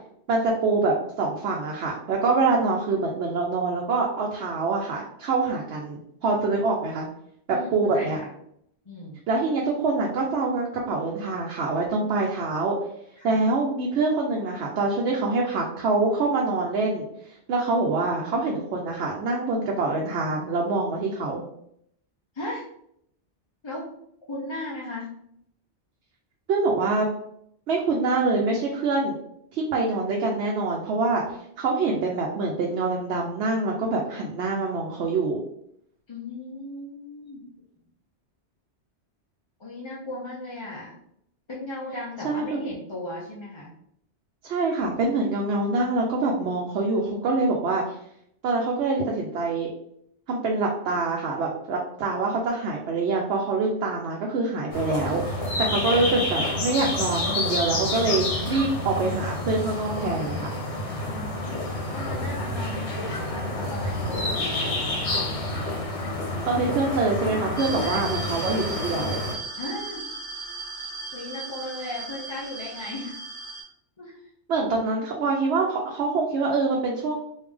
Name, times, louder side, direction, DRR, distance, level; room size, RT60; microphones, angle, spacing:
voice 1, 0.3-7.1 7.5-8.2 9.3-12.8 13.2-21.4 26.5-27.1 27.7-29.1 29.5-35.4 42.2-42.6 44.4-47.9 48.4-49.7 50.3-60.5 66.4-69.2 74.5-77.1, right 3 dB, 70° right, -1 dB, 0.8 m, -25 dB
voice 2, 7.5-8.3 8.9-9.2 13.2-13.4 22.3-22.6 23.6-23.9 24.3-25.1 36.1-37.4 39.6-41.0 41.5-43.7 55.7-55.9 61.0-64.8 67.8-68.2 69.6-70.0 71.1-73.2 74.0-74.3, left 1 dB, 35° left, -5 dB, 0.5 m, -36 dB
sound 1, 54.7-69.3, left 2 dB, 75° left, 1.2 m, -29 dB
sound 2, 67.6-73.6, right 3 dB, 5° left, 1.3 m, -36 dB
3.3 x 2.7 x 3.4 m, 0.72 s
omnidirectional pair, 1.2 m